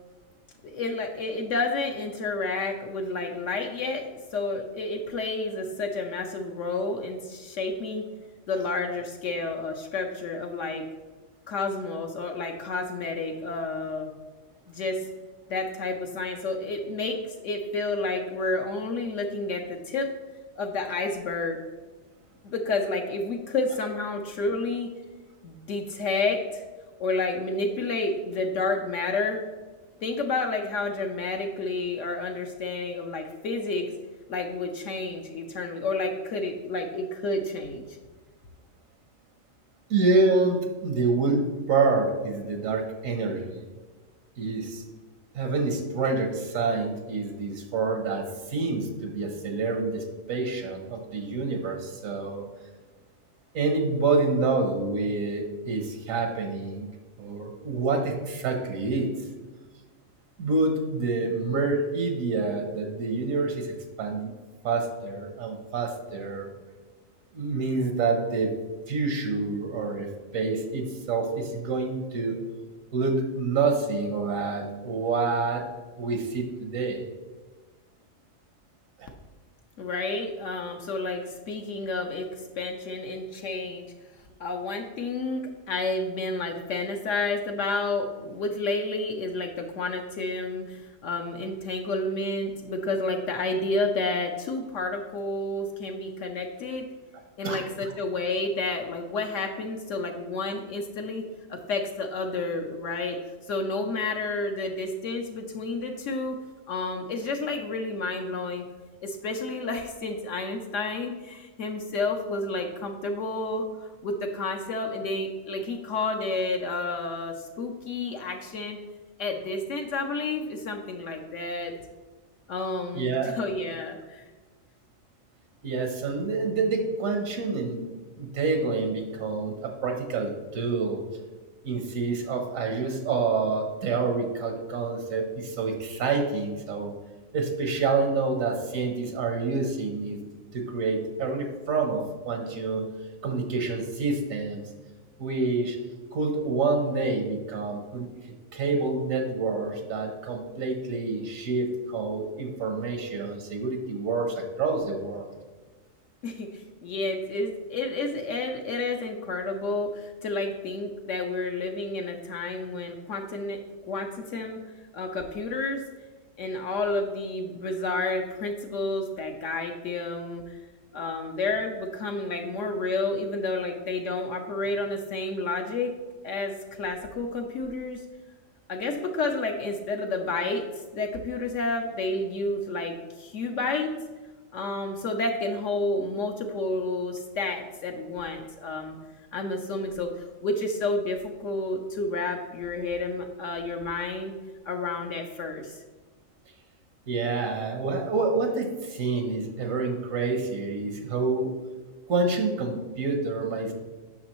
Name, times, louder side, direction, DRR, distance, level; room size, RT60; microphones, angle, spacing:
voice 1, 0.6-8.0 8.5-10.9 11.5-14.1 14.7-15.0 15.5-17.2 17.4-20.1 20.6-21.6 22.4-24.9 25.4-26.6 27.0-29.4 30.0-33.9 34.3-37.9 79.8-83.9 84.4-96.8 97.4-101.2 101.5-103.2 103.5-106.4 106.7-108.6 109.0-118.8 119.2-121.7 122.5-124.2 156.2-164.6 164.9-165.8 166.4-170.6 170.9-175.9 176.2-178.0 178.7-183.9 184.5-189.0 189.3-194.3 194.6-195.8, left 3 dB, 70° left, 3 dB, 1.0 m, -30 dB
voice 2, 39.9-43.7 44.4-44.8 45.3-52.5 53.5-56.9 57.2-59.1 60.4-63.7 64.0-64.3 64.6-66.5 67.3-68.5 68.9-72.3 72.9-75.7 76.0-77.1 79.0-79.1 97.4-97.9 122.9-123.4 125.6-127.8 128.2-131.0 131.6-136.9 137.3-140.2 140.5-142.9 143.2-144.6 145.2-145.8 146.1-155.3 197.1-201.5 202.1-203.7, right 3 dB, 85° right, 4 dB, 1.3 m, -27 dB
8.7 x 6.0 x 3.0 m, 1.3 s
omnidirectional pair, 1.3 m